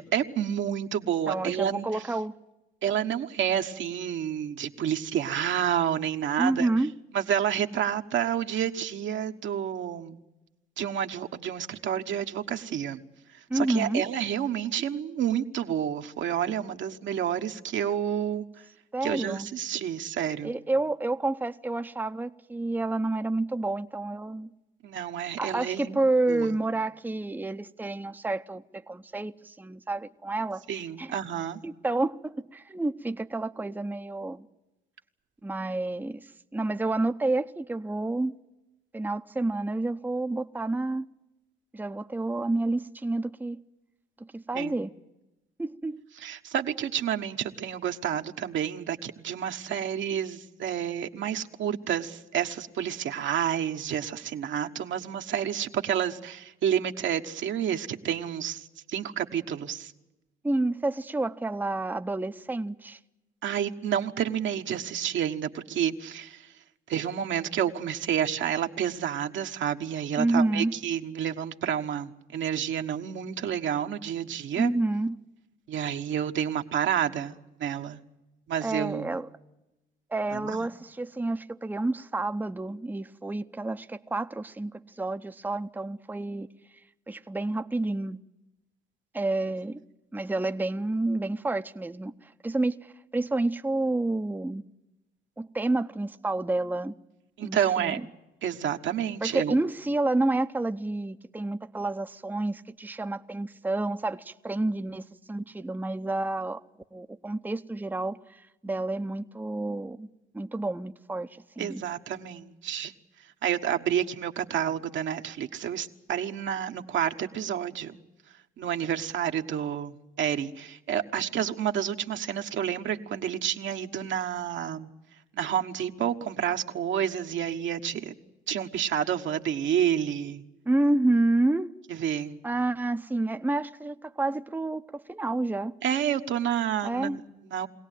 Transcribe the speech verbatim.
É muito boa. Então, eu já Ela, vou colocar o... ela não é assim de policial nem nada, Uhum. mas ela retrata o dia a dia do, de um, advo- de um escritório de advocacia. Só que a- ela Uhum. realmente é muito boa. Foi, olha, uma das melhores que eu que eu já Sério? assisti, sério. E- Eu, eu confesso, eu achava que ela não era muito boa, então eu Não, é, a- ela acho que é por boa. morar aqui eles terem um certo preconceito, assim, sabe, com ela, Sim, aham. então fica aquela coisa meio mais. Não, mas eu anotei aqui que eu vou, final de semana, eu já vou botar na. Já vou ter o- a minha listinha do que, do que Sim. fazer. Sabe que ultimamente eu tenho gostado também daque- de umas séries é, mais curtas, essas policiais, de assassinato, mas umas séries tipo aquelas limited series que tem uns cinco capítulos. Sim, você assistiu aquela adolescente? Ai, não terminei de assistir ainda, porque teve um momento que eu comecei a achar ela pesada, sabe? E aí ela tava meio Uhum, que me levando para uma energia não muito legal no dia a dia. uhum. E aí eu dei uma parada nela. Mas eu. É, ela, é, ela eu assisti assim, acho que eu peguei um sábado e fui, porque ela acho que é quatro ou cinco episódios só, então foi, foi tipo bem rapidinho. É, mas ela é bem, bem forte mesmo. Principalmente, principalmente o, o tema principal dela em Então, é, si. exatamente. Porque ela- em si ela não é aquela de que tem muitas aquelas ações que te chama atenção, sabe, que te prende nesse sentido, mas a, o, o contexto geral dela é muito muito bom, muito forte, assim. exatamente. Aí eu abri aqui meu catálogo da Netflix. Eu es- parei na- no quarto episódio, no aniversário do Eri. Eu acho que as- uma das últimas cenas que eu lembro é quando ele tinha ido na, na Home Depot comprar as coisas e aí a ti- tinham pichado a van dele. Uhum. Quer ver? Ah, sim, é- mas acho que você já tá quase pro, pro final já. É, eu tô na, na, É, na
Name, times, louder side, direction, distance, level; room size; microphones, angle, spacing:
voice 1, 0.1-1.9 2.8-6.7 7.1-10.2 10.8-13.0 13.5-18.4 19.0-20.5 24.8-26.0 26.3-26.5 30.7-31.6 44.5-44.8 46.2-59.9 63.4-66.4 66.9-74.7 75.7-78.0 78.5-79.1 80.3-80.6 97.4-98.0 98.4-99.5 108.7-108.8 111.6-112.9 113.4-118.0 118.6-124.9 125.3-128.1 128.5-130.4 131.9-132.4 135.8-137.7, right 9 dB, 65° right, 1.3 m, -29 dB
voice 2, 1.3-2.3 6.4-6.9 13.5-14.0 18.9-19.5 20.4-24.5 25.4-30.6 31.0-31.1 31.6-34.5 35.4-38.3 38.9-41.1 41.7-43.6 44.2-44.9 45.6-46.0 60.4-63.0 70.2-70.7 74.6-75.2 78.6-79.3 80.1-86.5 87.1-88.2 89.1-89.8 90.1-94.6 95.4-96.9 97.4-98.0 99.2-106.6 106.9-111.8 130.7-131.7 132.4-135.7 136.8-137.2, right 2 dB, 10° right, 0.8 m, -29 dB
23.0 x 17.5 x 9.1 m
supercardioid pair, 65°, 21 cm